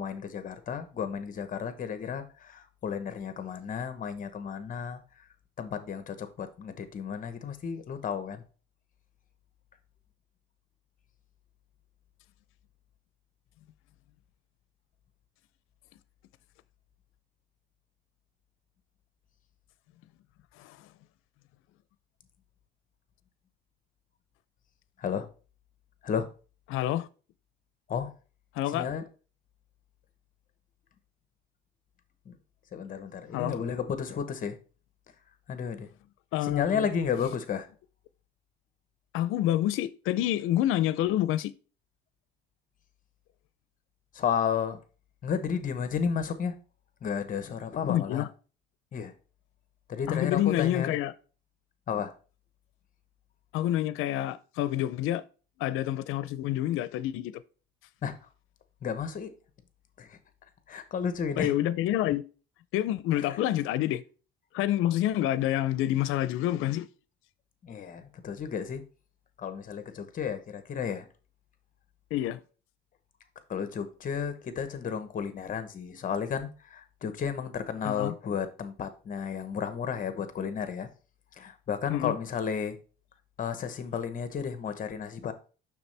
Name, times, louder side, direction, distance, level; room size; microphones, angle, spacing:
voice 1, 0.0-5.3 5.6-8.4 25.0-25.3 26.0-26.3 27.9-28.1 28.7-29.0 32.2-32.4 32.7-34.6 35.5-35.9 36.4-37.7 44.1-44.8 45.2-46.6 47.0-48.3 48.9-49.1 49.9-51.0 51.9-52.1 58.0-58.3 58.8-59.3 60.0-60.2 60.7-61.5 63.2-63.4 67.6-68.8 69.4-71.1 73.5-80.9 81.3-82.8 83.4-85.3, left 7 dB, 40° left, 1.0 m, -33 dB
voice 2, 20.6-20.9 26.7-27.1 28.5-28.9 33.3-33.6 36.3-36.9 39.1-41.5 47.9-48.3 50.1-51.1 53.5-55.2 55.6-57.4 61.4-62.2 62.7-64.0 64.5-66.9 72.1-72.4 77.8-78.1 81.9-82.1, left 13 dB, 85° left, 0.5 m, -28 dB
7.0 x 6.3 x 3.3 m
cardioid pair, 135°, 21 cm